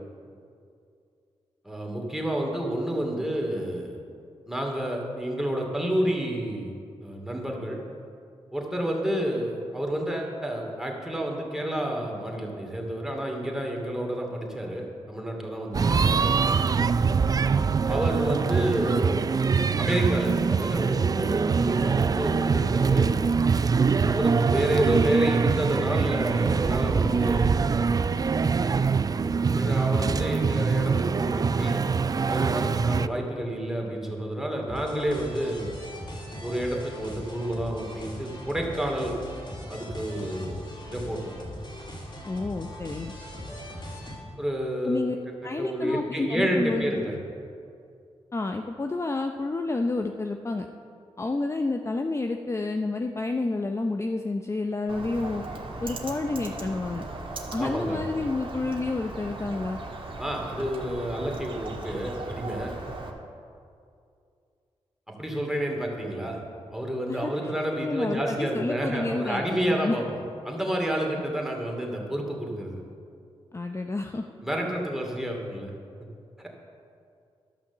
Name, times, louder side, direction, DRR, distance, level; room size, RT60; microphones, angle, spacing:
voice 1, 1.6-4.0 4.4-6.8 7.0-7.8 8.5-16.3 17.9-19.3 19.8-23.1 24.0-27.7 28.0-28.2 29.5-31.8 32.3-35.7 36.4-39.1 39.7-40.6 40.9-41.3 44.4-45.0 45.4-47.1 57.6-58.0 60.2-62.7 65.1-66.4 66.7-72.8 74.4-75.7, right 1 dB, 5° right, 0 dB, 2.5 m, -29 dB
sound 1, 15.7-33.1, right 5 dB, 35° right, 0.3 m, -23 dB
sound 2, 34.7-44.1, equal, 50° left, 3.1 m, -40 dB
voice 2, 42.2-43.1 44.8-45.2 45.4-47.0 48.3-50.7 51.2-55.4 55.8-57.0 57.5-59.8 67.1-67.5 67.8-70.0 73.5-74.3, left 3 dB, 25° left, 5 dB, 0.6 m, -29 dB
Bird, 54.9-63.1, right 2 dB, 50° right, 1.5 m, -38 dB
12.0 x 5.9 x 7.1 m, 2.4 s
cardioid pair, 55°, 11 cm